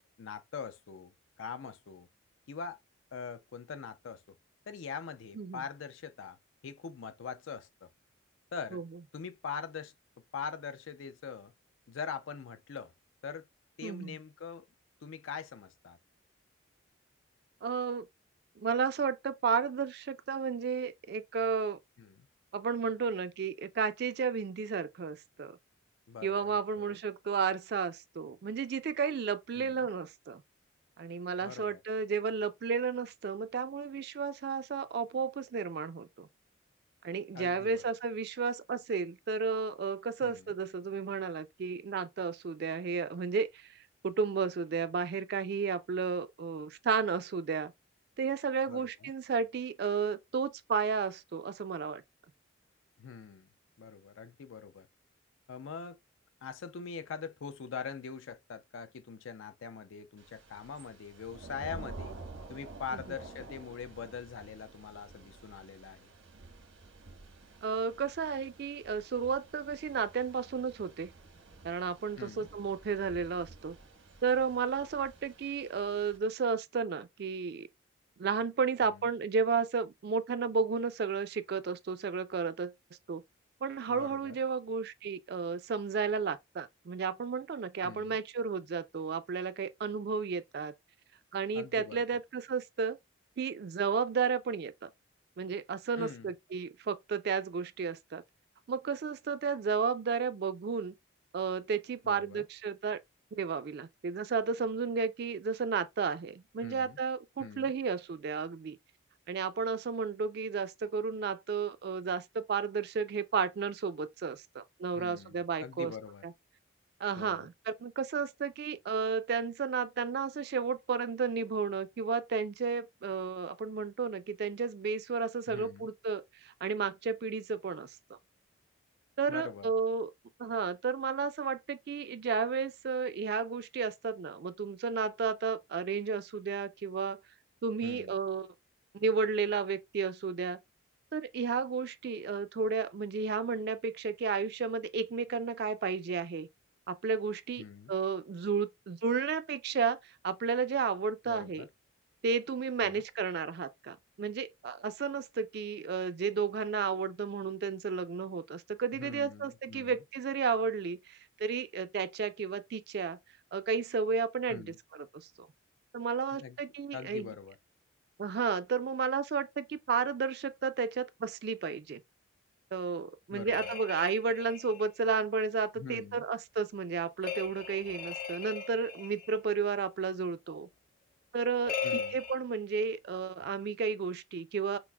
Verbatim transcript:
नातं असो, काम असो किंवा अ, कोणतं नातं असो, तर यामध्ये हं, हं. पारदर्शता हे खूप महत्त्वाचं असतं. तर हो, हो. तुम्ही पारदर्श पारदर्शतेचं जर आपण म्हटलं, तर ते हं, हं. नेमकं तुम्ही काय समजतात? अ, मला असं वाटतं पारदर्शकता म्हणजे एक अ, हं, आपण म्हणतो ना, की काचेच्या भिंतीसारखं असतं किंवा मग बरोबर. आपण म्हणू हो. शकतो आरसा असतो. म्हणजे जिथे काही हं, लपलेलं नसतं आणि मला असं बरोबर. वाटतं जेव्हा लपलेलं नसतं, मग त्यामुळे विश्वास हा असा आपोआपच निर्माण होतो. आणि अगदी ज्यावेळेस असा बरोबर. विश्वास असेल, तर अ, कसं हं, असतं जसं तुम्ही म्हणालात, की नातं असू द्या, हे म्हणजे कुटुंब असू द्या, बाहेर काहीही आपलं अ, स्थान असू द्या, तर ह्या सगळ्या बरोबर. गोष्टींसाठी अ, तोच पाया असतो असं मला वाटतं. हं, बरोबर. अगदी बरोबर. अ, मग असं तुम्ही एखादं ठोस उदाहरण देऊ शकतात का, की तुमच्या नात्यामध्ये, तुमच्या कामामध्ये, व्यवसायामध्ये तुम्ही हं, हं. पारदर्शतेमुळे बदल झालेला तुम्हाला असं दिसून आलेला आहे? अ, कसं आहे, की अ, सुरुवात तर कशी नात्यांपासूनच होते. कारण आपण हं, तसंच मोठे झालेलो असतो. तर अ, मला असं वाटतं, की अ, जसं असतं ना, की लहानपणीच हं. आपण जेव्हा असं मोठ्यांना बघूनच सगळं शिकत असतो, सगळं करत असतो. पण हळू बरोबर. जेव्हा गोष्टी अ, समजायला लागतात, म्हणजे आपण म्हणतो ना, की आपण हं. मॅच्युअर होत जातो. आपल्याला काही अनुभव येतात आणि अगदी त्यातल्या त्यात बरोबर. कसं असतं, की जबाबदाऱ्या पण येतात. म्हणजे असं नसतं, हं. की फक्त त्याच गोष्टी असतात. मग कसं असतं त्या जबाबदाऱ्या बघून अ, त्याची बरोबर. पारदर्शकता ठेवावी लागते. जसं आता समजून घ्या, की जसं नातं आहे. म्हणजे हं, आता हं. कुठलंही असू द्या अगदी आणि आपण असं म्हणतो, की जास्त करून नातं अ, जास्त पारदर्शक हे पार्टनर सोबतचं असतं. नवरा असू द्या, हं. अगदी बायको असू बरोबर. द्या. अ, हां. हो. कारण कसं असतं, की अ, त्यांचं ना त्यांना असं शेवटपर्यंत निभवणं किंवा त्यांचे अ, आपण म्हणतो ना, की त्यांच्याच बेसवर असं सगळं हं. पुढचं आणि मागच्या पिढीचं पण असतं. तर अ, बरोबर. हां, तर मला असं वाटतं, की ज्यावेळेस अ, ह्या गोष्टी असतात ना, मग तुमचं नातं आता अरेंज असू द्या किंवा तुम्ही हं. अ, निवडलेला व्यक्ती असू द्या. तर ह्या गोष्टी अ, थोड्या म्हणजे ह्या म्हणण्यापेक्षा, की आयुष्यामध्ये एकमेकांना काय पाहिजे आहे? आपल्या गोष्टी हं. अ, जुळ जुळण्यापेक्षा आपल्याला जे आवडतं आहे, बरोबर. ते तुम्ही हो. मॅनेज करणार आहात का? म्हणजे अ, असं नसतं, की अ, जे दोघांना आवडतं म्हणून त्यांचं लग्न होत असतं. कधी-कधी असं हं, असतं, की हं, व्यक्ती जरी आवडली, तरी अ, त्याच्या किंवा तिच्या अ, काही सवयी आपण हं. ॲडजस्ट करत असतो. तर मला अग वाटतं, की अ, अगदी बरोबर. हां, तर मग मला असं वाटतं, की पारदर्शकता त्याच्यात असली पाहिजे. अ, म्हणजे आता बरोबर. बघा आई-वडिलांसोबतचं लहानपणीचं आता ते तर हं. असतंच म्हणजे आपलं तेवढं काही हे नसतं. नंतर मित्रपरिवार आपला जुळतो. तर अ, हं. तिथे पण म्हणजे अ, आम्ही काही गोष्टी किंवा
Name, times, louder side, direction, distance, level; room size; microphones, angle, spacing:
voice 1, 0.2-1.1 1.4-2.1 2.5-2.8 3.1-4.4 4.7-6.4 6.6-7.9 8.5-8.8 9.1-9.9 10.3-11.5 11.9-12.9 13.2-13.5 13.8-14.7 15.0-16.0 22.0-22.2 26.1-27.0 29.6-29.9 31.4-31.8 37.3-37.8 40.2-40.4 48.7-49.1 53.0-53.5 53.8-54.9 55.5-56.0 56.4-62.2 62.5-66.1 72.2-72.5 78.8-79.0 83.9-84.4 87.8-88.2 91.5-92.0 96.0-96.3 102.0-102.5 106.6-107.0 107.4-107.7 114.9-116.2 117.2-117.5 125.5-125.9 129.3-129.7 137.8-138.1 147.6-147.9 151.3-151.7 152.8-153.0 158.9-160.0 164.5-164.8 166.3-166.6 166.9-167.6 173.3-173.7 175.8-176.2 181.8-182.2, left 6 dB, 80° left, 0.4 m, -43 dB
voice 2, 13.8-14.2 17.6-18.1 18.6-21.8 22.5-25.6 26.2-30.4 31.0-36.3 37.0-43.7 44.0-47.7 48.2-52.0 62.9-63.0 67.6-71.1 71.6-73.8 74.2-77.7 78.2-82.7 83.1-83.2 83.6-90.7 91.3-93.0 93.4-94.9 95.4-98.2 98.7-100.9 101.3-103.0 103.4-108.8 109.3-115.9 116.2-116.3 117.0-127.9 129.2-130.1 130.4-137.2 137.6-138.5 138.9-140.6 141.1-146.5 146.9-151.6 152.2-163.2 163.5-164.6 164.9-165.1 165.4-165.5 165.9-167.3 168.2-172.0 172.7-180.7 181.3-184.8, right 5 dB, 55° right, 0.3 m, -32 dB
Thunder / Rain, 60.2-76.2, right 3 dB, 85° right, 1.0 m, -51 dB
sound 1, 173.5-174.9 177.2-179.3 181.6-182.3, left 6 dB, 45° left, 0.8 m, -38 dB
5.8 x 2.0 x 2.2 m
head